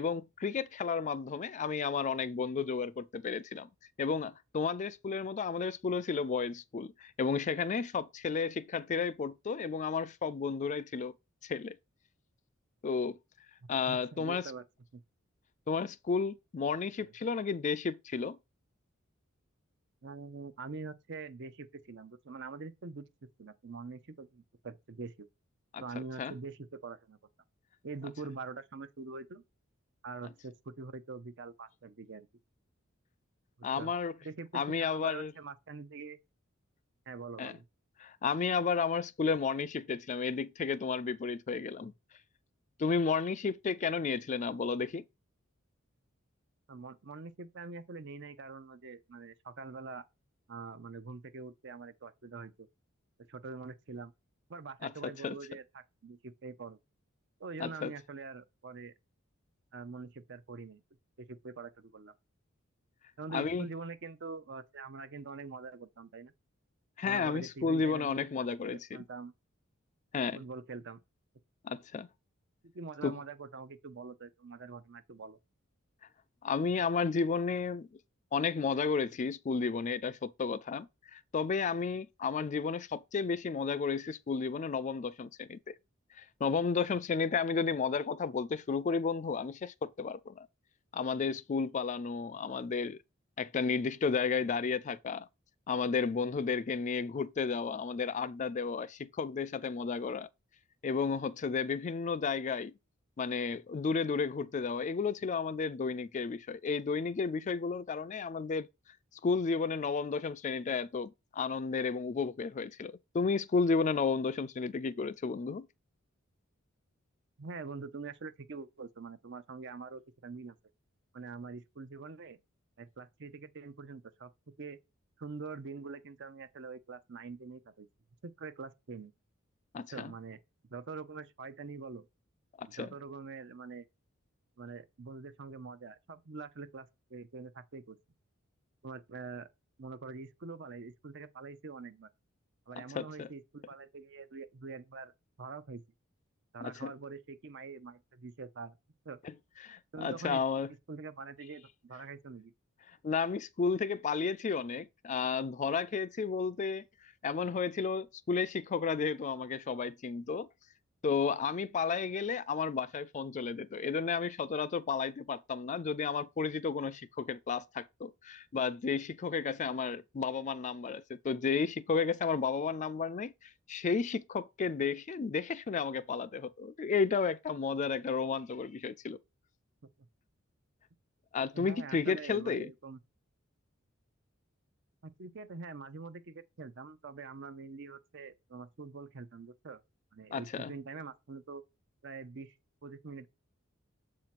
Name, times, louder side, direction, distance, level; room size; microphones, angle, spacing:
voice 1, 0.0-3.7 4.0-11.1 11.4-11.8 12.8-13.2 13.7-14.4 15.7-18.4 25.7-25.8 26.2-26.3 33.6-34.1 34.5-35.3 37.4-37.5 38.0-41.9 42.8-45.0 54.8-55.3 57.6-57.9 63.3-63.7 67.0-69.0 70.1-70.4 71.6-72.1 73.0-73.2 76.4-77.9 78.3-85.7 86.2-90.5 90.9-93.0 93.4-95.3 95.7-100.3 100.8-102.7 103.2-108.7 109.2-115.7 129.7-130.1 132.6-132.9 142.8-143.3 146.6-146.9 149.6-150.7 153.0-156.8 157.2-160.5 161.0-179.2 181.3-182.7 190.3-190.7, left 5 dB, 35° left, 0.3 m, -32 dB
voice 2, 13.9-14.6 14.9-15.0 17.0-17.1 20.0-23.1 23.4-25.3 25.8-27.2 27.8-29.4 30.0-32.3 33.6-33.9 34.2-36.2 37.1-37.6 46.7-50.0 50.5-52.7 53.3-54.1 54.5-56.8 57.4-58.9 59.7-60.8 61.2-62.1 63.2-66.3 67.0-69.3 70.3-71.0 72.6-75.4 117.4-120.5 121.1-122.4 122.8-124.3 124.6-124.8 125.2-127.9 128.2-129.1 129.9-130.4 130.7-132.1 132.6-133.9 134.6-138.0 138.8-139.5 139.8-142.1 142.7-145.1 145.4-145.8 146.5-148.8 149.0-149.2 149.9-150.4 150.9-152.5 181.5-183.0 185.0-189.8 190.1-191.6 192.0-192.5 192.8-193.3, right 4 dB, 60° right, 0.7 m, -45 dB
7.3 x 2.9 x 5.9 m
head